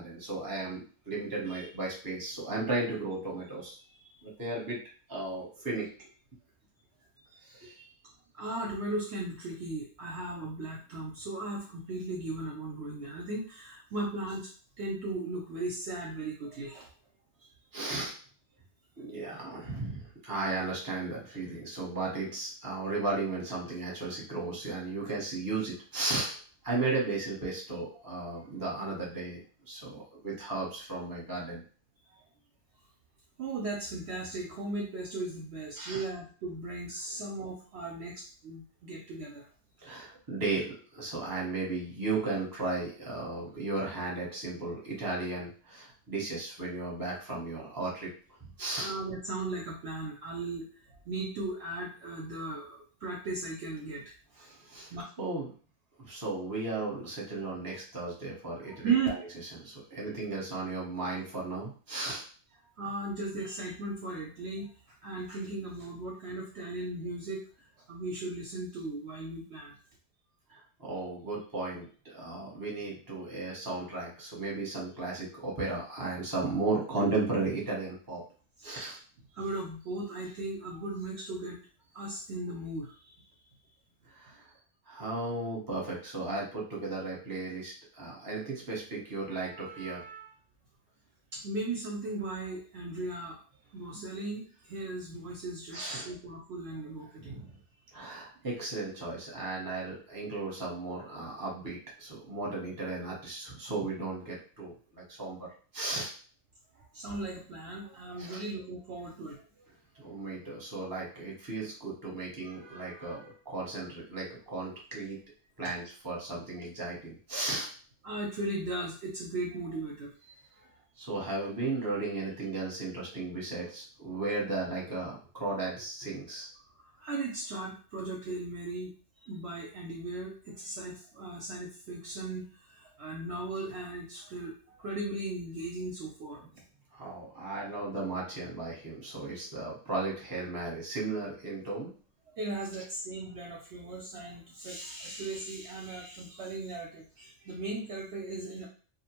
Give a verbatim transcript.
So I am limited my by space. So I'm trying to grow tomatoes, but they are a bit uh, finicky. Ah, tomatoes can be tricky. I have a black thumb, so I have completely given up on growing them. I think my plants tend to look very sad very quickly. Yeah, I understand that feeling. So, but it's uh, rewarding when something actually grows and you can see use it. I made a basil pesto uh, the another day, so with herbs from my garden. Oh, that's fantastic. Homemade pesto is the best. We'll have to bring some of our next get together. Deal. So, and maybe you can try uh, your hand at simple Italian dishes when you are back from your our trip. Uh, that sounds like a plan. I'll need to add uh, the practice I can get. Oh, so we are settled on next Thursday for Italy planning session. So, anything else on your mind for now? Uh, just the excitement for Italy and thinking about what kind of Italian music uh, we should listen to while we plan. Oh, good point. Uh, we need to a soundtrack. So maybe some classic opera and some more contemporary Italian pop. A bit of both, I think, a good mix to get us in the mood. How perfect. So I'll put together a playlist. Uh, anything specific you'd like to hear? Maybe something by Andrea Bocelli. His voice is just so powerful and evocative. Excellent choice. And I'll include some more uh, upbeat, so modern Italian artists, so we don't get too like somber. Sound like a plan. I'm really looking forward to it. Oh, mate, so like it feels good to making like a concentrate, like a concrete plans for something exciting. Uh, it really does. It's a great motivator. So have you been reading anything else interesting besides where the like a crawdad sings? I did start Project Hail Mary by Andy Weir. It's a sci- uh, science fiction uh, novel and it's incredibly engaging so far. Oh, I know the Martian by him, so it's the Project Hail Mary, similar in tone. It has that same blend of humor, scientific accuracy, and a compelling narrative. The main character is in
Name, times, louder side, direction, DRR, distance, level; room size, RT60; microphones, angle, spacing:
voice 1, 0.0-4.8 5.1-6.1 7.4-7.9 17.7-18.2 19.0-26.4 26.6-31.6 35.7-36.0 39.8-48.1 48.6-48.9 54.4-55.5 56.0-59.2 59.6-62.2 70.5-78.2 78.6-79.0 84.1-84.5 84.9-90.3 95.7-96.1 97.2-97.6 97.9-105.5 105.7-106.1 108.2-108.4 110.0-115.2 115.6-117.7 121.0-126.5 136.4-136.5 136.9-141.9 147.4-147.5, right 3 dB, 20° right, -3 dB, 0.7 m, -35 dB
voice 2, 8.3-14.5 14.8-16.9 24.0-24.1 33.4-39.5 40.1-40.2 48.8-54.0 54.5-54.6 54.9-55.0 57.7-57.8 58.5-58.6 58.8-59.1 62.8-64.7 65.0-67.4 67.9-69.7 79.3-81.6 81.9-83.1 91.3-93.4 93.7-97.4 106.9-109.4 118.0-120.1 120.6-120.7 126.8-128.9 129.2-134.5 134.8-136.4 142.4-148.7, right 2 dB, 65° right, -1 dB, 0.7 m, -37 dB
2.5 x 2.1 x 2.9 m, 0.40 s
omnidirectional pair, 1.4 m